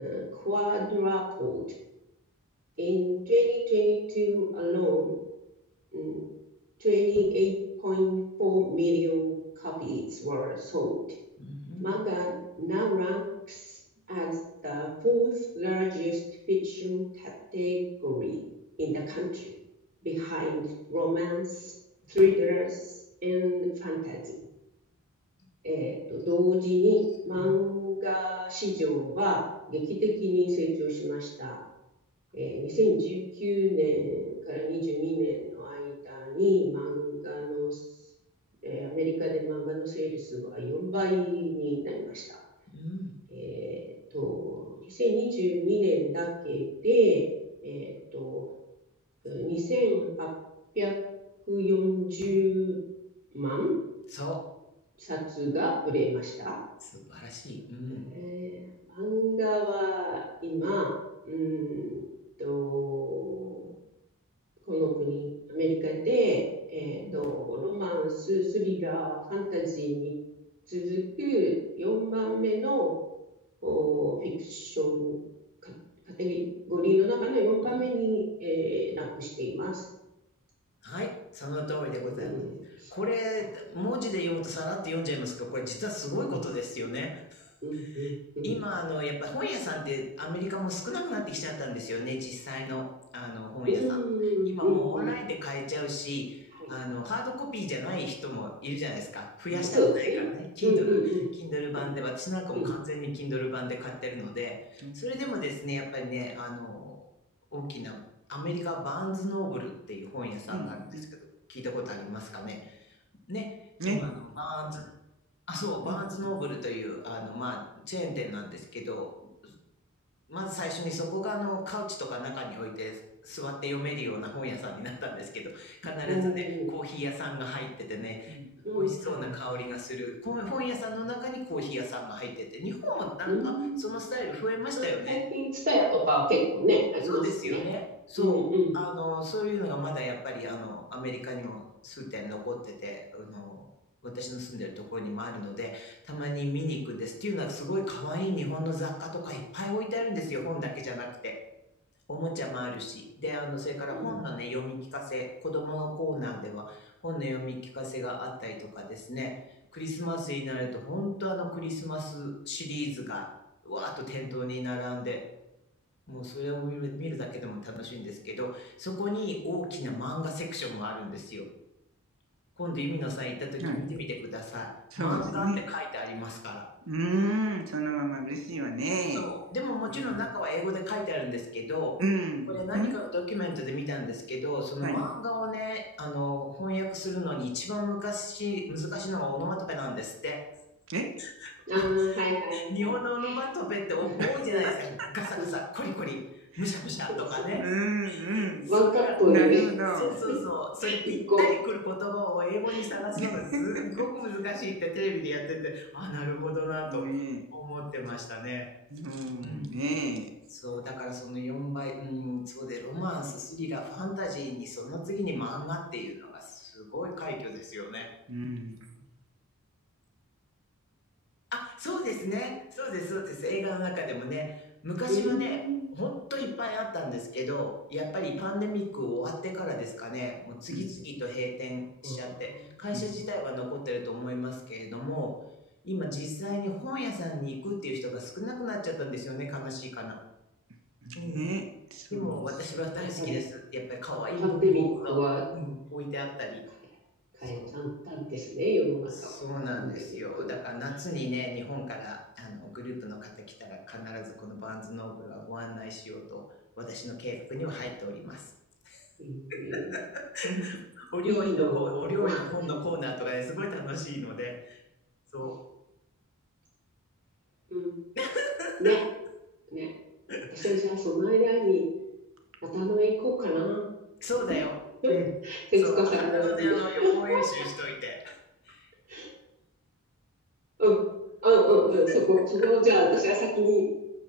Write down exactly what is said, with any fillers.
quadrupled. In twenty twenty-two alone, twenty-eight point four million copies were sold. Mm-hmm. Manga now ranks as the fourth largest fiction category in the country, behind romance, thrillers, and fantasy. えー、と同時に漫画市場は劇的に成長しました。えー、にせんじゅうきゅうねんからにじゅうにねんの間に漫画の、えー、アメリカで漫画のセールスはよんばいになりました。うんえー、とにせんにじゅうにねんだけで、えー、とにせんはっぴゃくよんじゅうまん冊が売れました。素晴らしい。うんえー、漫画は今、うんとこの国、アメリカで、えー、とロマンス、スリラー、ファンタジーに続くよんばんめのフィクションカテゴリーの中のよんばんめに、えー、ランクしています。はい、その通りでございます。これ文字で読むとさらっと読んじゃいますけど、これ実はすごいことですよね。今あのやっぱ本屋さんってアメリカも少なくなってきちゃったんですよね、実際のあの本屋さん。今もうオンラインで買えちゃうし、あのハードコピーじゃない人もいるじゃないですか。増やしたくないからね。Kindle、Kindle 版で、私なんかも完全に Kindle 版で買ってるので、それでもですね、やっぱりね、あの大きなアメリカバーンズノーブルっていう本屋さんがあるんですけど、聞いたことありますかね。ね、ね、あのバーンズ、あ、そう、バーンズノーブルというあのまあチェーン店なんですけど、まず最初にそこがあのカウチとか中に置いて座って読めるような本屋さんになったんですけど、必ずねコーヒー屋さんが入っててね、美味しそうな香りがする本屋さんの中にコーヒー屋さんが入ってて、日本はなんかそのスタイル増えましたよね。最近ツタヤとか結構ね、そうですよね。そう、うんうん、あのそういうのがまだやっぱりあのアメリカにも数店残ってて、あの私の住んでるところにもあるので、たまに見に行くんです。っていうのはすごい可愛い日本の雑貨とかいっぱい置いてあるんですよ。本だけじゃなくておもちゃもあるし、であのそれから本のね読み聞かせ、子供のコーナーでは本の読み聞かせがあったりとかですね、クリスマスになると本当あのクリスマスシリーズがわーっと店頭に並んで、もうそれを見る、見るだけでも楽しいんですけど、そこに大きな漫画セクションがあるんですよ。今度海野さん行った時見てみてください。漫画って書いてありますから。うーん、そのまま嬉しいわね。そう。でももちろん中は英語で書いてあるんですけど、うん、これ何かのドキュメントで見たんですけど、その漫画をね、はい、あの翻訳するのに一番昔難しいのがオノマトペなんですって。え？日本のオノマトペって多いじゃないですか。ガサガサ、コリコリ、むしゃむしゃとかね。うんうん。わかるとね。そうそうそう。それぴったりくる言葉を英語に探すのがすっごく難しいってテレビでやってて、あ、なるほどなと思ってましたね。うんね。そうだからそのよんばい、うん、そうでロマンス、スリラー、ファンタジーにその次に漫画っていうのがすごい快挙ですよね。うん。あ、そうですね。そうですそうです。映画の中でもね、昔はね、ほんといっぱいあったんですけど、やっぱりパンデミック終わってからですかね、もう次々と閉店しちゃって、会社自体は残ってると思いますけれども、今実際に本屋さんに行くっていう人が少なくなっちゃったんですよね。悲しいかな。ね、でも私は大好きです。やっぱり可愛い本が置いてあったり。簡単ですね、世の中。そうなんですよ。だから夏にね、日本からあのグループの方来たら必ずこのバーンズノーブルはご案内しようと私の計画には入っております。お料理のお料理の本のコーナーとかですごい楽しいので、そう。うん。ね、ね。私はじゃあその間に渡辺行こうかな。そうだよ。うん、徹子さんの予行演習しといて。うん、うん、うん、そこ、そこじゃあ私は先に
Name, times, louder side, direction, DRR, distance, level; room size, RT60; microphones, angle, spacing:
voice 1, 0.0-1.6 2.8-5.1 5.9-6.2 6.8-7.5 7.8-11.0 11.8-12.3 12.6-13.6 14.1-14.3 14.6-16.2 16.5-18.4 18.8-19.5 20.0-21.7 22.1-22.8 23.2-24.2 25.6-27.0 27.2-29.4 29.7-31.6 32.3-37.8 38.6-42.2 43.3-43.8 44.1-47.3 47.6-48.4 49.2-50.3 50.7-50.9 51.5-52.8 53.3-53.7 55.0-56.5 57.9-60.9 61.3-62.0 62.4-63.7 64.7-70.1 70.7-72.9 73.6-75.2 75.6-75.7 76.2-79.8 82.0-82.5 86.2-86.3 87.6-88.5 93.7-95.0 96.6-96.7 99.7-100.2 100.6-101.3 102.5-102.7 126.1-126.8 128.6-129.1 133.3-133.8 134.8-137.6 138.2-138.7 153.9-154.2 191.7-192.9 193.2-193.4 194.0-194.1 194.5-194.6 195.4-195.5 197.1-197.5 198.7-199.6 200.3-200.4 200.8-201.5 202.7-202.8 225.1-225.9 232.0-232.3 232.8-233.3 243.2-243.4 244.4-245.4 247.4-249.1 249.8-250.0 250.4-250.5 259.2-259.3 259.5-260.0 261.2-262.4 267.7-267.9 268.8-269.0 269.7-269.9 270.5-271.8 272.6-273.8 275.0-275.1 275.4-277.7 279.1-279.3 280.8-281.0 281.4-284.0, equal, 40° right, -2 dB, 4.2 m, -27 dB
voice 2, 11.4-12.0 19.1-19.2 27.4-27.5 42.7-43.1 54.1-54.4 56.9-58.0 66.8-67.2 77.8-77.9 80.8-88.1 88.4-92.9 93.1-94.0 94.5-101.0 101.4-107.0 107.5-108.0 108.3-111.2 111.5-112.8 113.3-113.5 113.8-114.8 115.5-117.6 117.9-119.1 119.4-119.6 120.3-128.4 128.7-133.5 133.8-135.2 137.0-138.5 138.7-143.7 144.0-151.3 152.1-159.3 159.7-163.2 163.6-165.2 166.1-171.5 172.6-174.7 175.0-176.6 179.1-182.0 182.5-190.4 191.2-192.2 192.5-197.6 198.0-198.5 198.8-199.1 200.0-207.0 207.5-208.7 209.4-209.8 210.6-218.1 221.5-225.6 225.9-235.3 235.8-240.2 241.1-241.5 242.1-246.6 247.4-247.7 249.1-253.3 253.6-256.4 256.8-258.4 258.9-259.0 259.9-264.8 265.3-265.5 268.2-269.0 270.3-270.8 274.2-274.7 275.1-275.3 275.8-278.3 278.7-278.9, left 1 dB, 50° left, 2 dB, 2.4 m, -34 dB
voice 3, 110.5-111.1 113.8-114.1 115.8-116.3 128.3-128.5 173.6-173.8 174.9-175.6 176.9-179.3 179.9-180.2 182.0-182.9 184.8-185.0 190.9-191.1 194.2-194.4 194.6-194.7 195.0-195.1 196.5-196.8 197.5-198.7 199.3-200.2 203.2-204.1 206.9-207.4 208.9-210.3 218.3-218.8 230.7-230.9 232.9-233.1 241.0-242.4 260.4-260.7, right 2 dB, 70° right, 4 dB, 1.2 m, -32 dB
15.0 x 5.4 x 6.1 m, 0.89 s
head